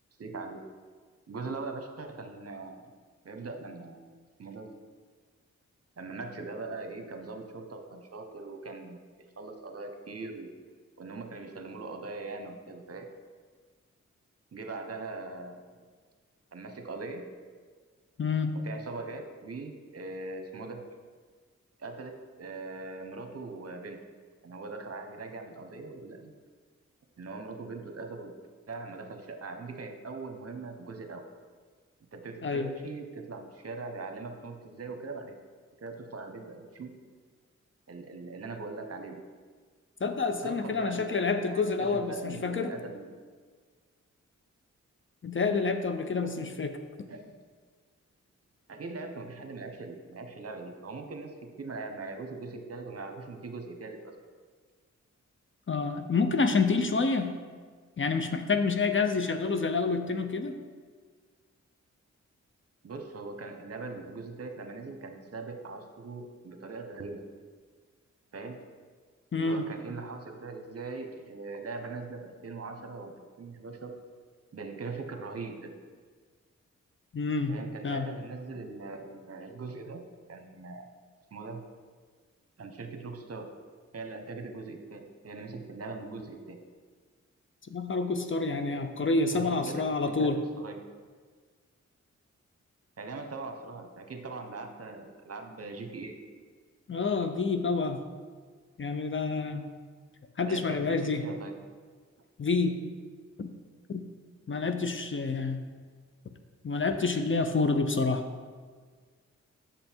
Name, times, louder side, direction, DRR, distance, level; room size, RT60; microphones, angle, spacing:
voice 1, 0.2-0.6 1.3-2.8 3.2-4.1 4.4-4.7 6.0-9.0 9.4-10.5 11.0-13.1 14.5-15.6 16.5-17.3 18.6-20.8 21.8-24.0 24.4-26.3 27.2-28.3 28.7-31.2 32.1-35.4 35.8-36.9 37.9-39.2 40.4-43.2 47.1-47.3 48.7-54.1 62.8-67.2 68.3-68.6 69.3-73.9 74.5-75.7 77.5-80.0 80.3-81.0 81.3-81.6 82.6-83.5 83.9-86.6 89.3-90.8 93.0-96.2 100.4-101.6 104.5-104.6, right 3 dB, 50° right, 5 dB, 1.0 m, -41 dB
voice 2, 18.2-18.6 32.4-32.7 40.0-42.7 45.2-46.8 55.7-57.3 58.0-60.5 69.3-69.7 77.1-77.6 77.8-78.1 87.7-90.4 96.9-98.0 98.8-99.7 100.4-101.3 102.4-102.8 103.4-103.5 103.9-104.0 104.5-105.6 106.6-108.2, left 4 dB, 40° left, 8 dB, 0.7 m, -28 dB
7.3 x 5.4 x 4.5 m, 1.6 s
cardioid pair, 50°, 30 cm